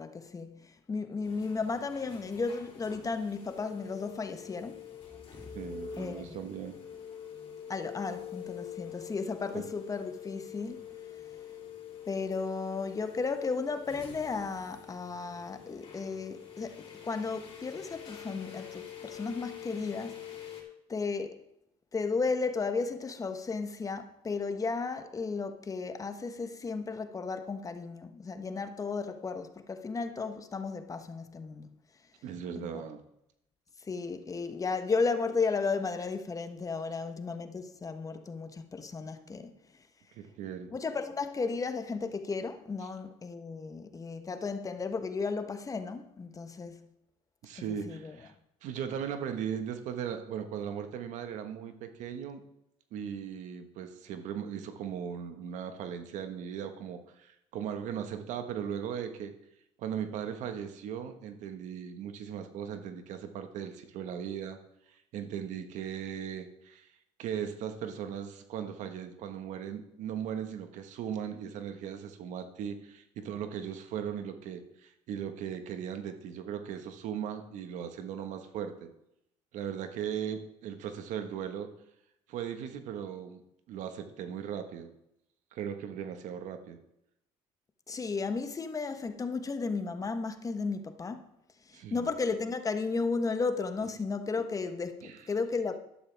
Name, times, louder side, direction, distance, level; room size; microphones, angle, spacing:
voice 1, 0.0-4.8 6.0-6.4 7.7-10.9 12.1-20.5 20.9-21.4 21.9-31.7 32.5-32.8 33.8-39.5 40.7-46.8 47.6-48.2 87.9-91.3 91.7-95.8, left 4 dB, 25° left, 1.1 m, -34 dB
sound 1, 1.2-20.6, left 9 dB, 45° left, 3.9 m, -46 dB
voice 2, 5.5-6.8 9.5-9.6 32.2-33.0 40.1-40.7 47.4-48.3 48.6-52.4 52.9-59.3 59.8-64.6 65.1-66.9 67.2-78.9 79.5-81.7 82.3-83.4 83.7-84.9 85.5-86.8 91.7-92.1 95.0-95.2, right 8 dB, 70° right, 1.5 m, -38 dB
12.5 x 12.0 x 3.5 m
cardioid pair, 95°, 13 cm